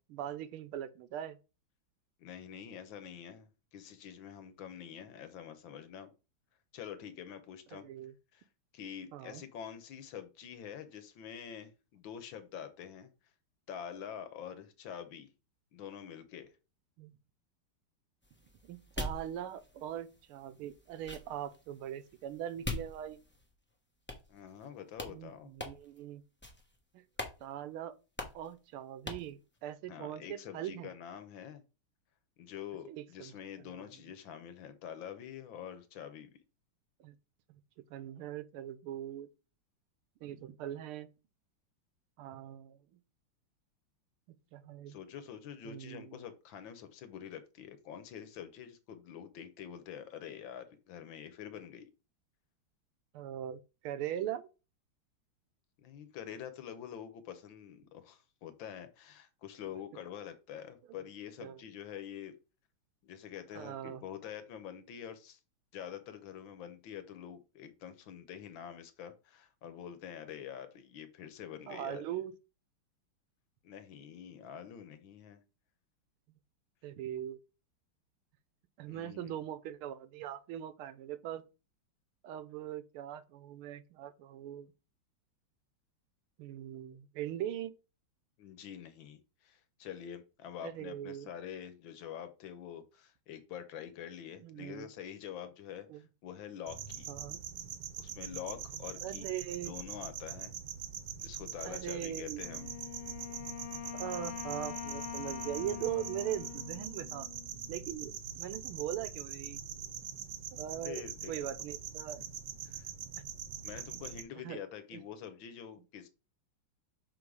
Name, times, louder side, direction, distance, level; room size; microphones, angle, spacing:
voice 1, 0.1-1.4 7.7-8.1 9.1-9.4 17.0-17.1 18.6-23.2 25.1-26.2 26.9-27.0 27.4-28.0 28.3-30.9 32.9-33.3 33.7-33.8 37.0-37.1 37.9-39.3 40.2-41.1 42.2-43.0 44.5-45.0 45.6-46.2 53.1-54.5 61.4-61.6 63.5-64.0 71.7-72.3 76.8-77.4 78.8-81.4 82.2-84.7 86.4-87.7 90.6-91.3 94.4-94.9 95.9-96.1 97.1-97.4 99.0-99.7 101.6-102.7 103.9-107.3 107.7-109.6 110.5-112.2 113.9-114.0 114.4-114.6 114.9-115.0, right 11 dB, 85° right, 1.6 m, -41 dB
voice 2, 2.2-6.1 6.7-7.9 8.3-8.4 8.7-13.1 13.7-15.3 15.7-16.5 24.3-25.5 29.9-31.6 32.4-36.4 44.9-51.8 55.8-62.3 63.0-65.4 65.7-72.0 73.6-75.4 78.9-79.3 88.4-97.1 98.0-99.3 99.7-100.5 101.2-102.7 110.7-111.5 112.6-112.9 113.6-116.1, left 9 dB, 70° left, 1.5 m, -46 dB
sound 1, 18.2-23.5 24.1-24.7 24.9-25.1 25.6-26.0 26.4-26.8 27.2-27.4 27.6-27.7 28.2-28.5 29.1-29.3, left 1 dB, 15° left, 0.4 m, -43 dB
sound 2, 96.7-114.2, right 8 dB, 65° right, 1.3 m, -43 dB
Wind instrument woodwind instrument, 102.4-107.9, left 12 dB, 90° left, 1.5 m, -44 dB
6.3 x 3.9 x 4.8 m
omnidirectional pair, 2.3 m